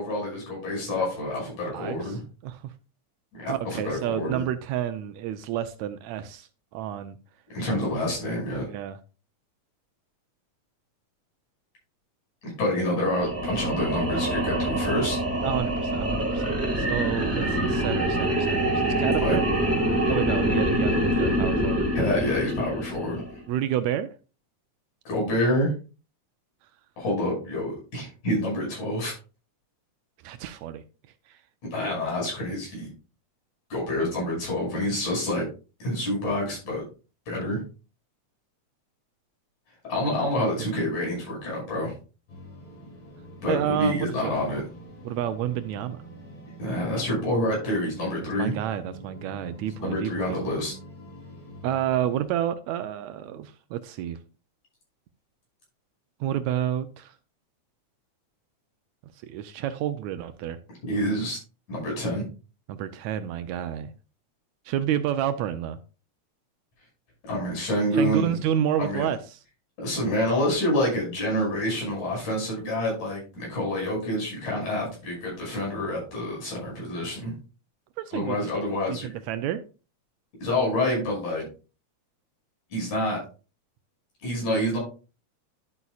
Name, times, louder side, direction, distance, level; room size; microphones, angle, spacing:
voice 1, 0.0-2.2 3.3-4.4 7.5-8.7 12.4-15.2 19.2-19.4 21.9-23.2 25.1-25.7 27.0-29.1 31.7-32.9 33.7-35.5 35.8-36.8 37.3-37.6 39.9-41.9 43.4-44.6 46.6-48.5 49.8-50.7 60.8-61.4 61.7-62.2 67.2-68.3 68.8-69.1 69.8-77.3 78.1-79.1 80.4-81.5 82.7-83.2 84.2-84.8, left 1 dB, 75° left, 7.2 m, -27 dB
voice 2, 1.7-2.7 3.5-6.5 6.7-7.2 8.7-9.0 15.4-19.4 20.1-21.9 23.5-24.1 30.2-30.8 31.3-31.4 40.4-40.7 43.5-44.3 45.0-46.0 48.4-50.4 51.6-54.2 56.2-57.1 59.2-60.6 62.7-63.9 64.7-65.8 67.9-69.4 78.0-78.4 78.9-79.6, right 10 dB, 80° right, 1.7 m, -30 dB
sound 1, 13.0-23.4, right 1 dB, 5° right, 1.1 m, -25 dB
sound 2, 42.3-52.3, right 1 dB, 55° left, 5.7 m, -45 dB
11.5 x 8.3 x 2.3 m
omnidirectional pair, 3.5 m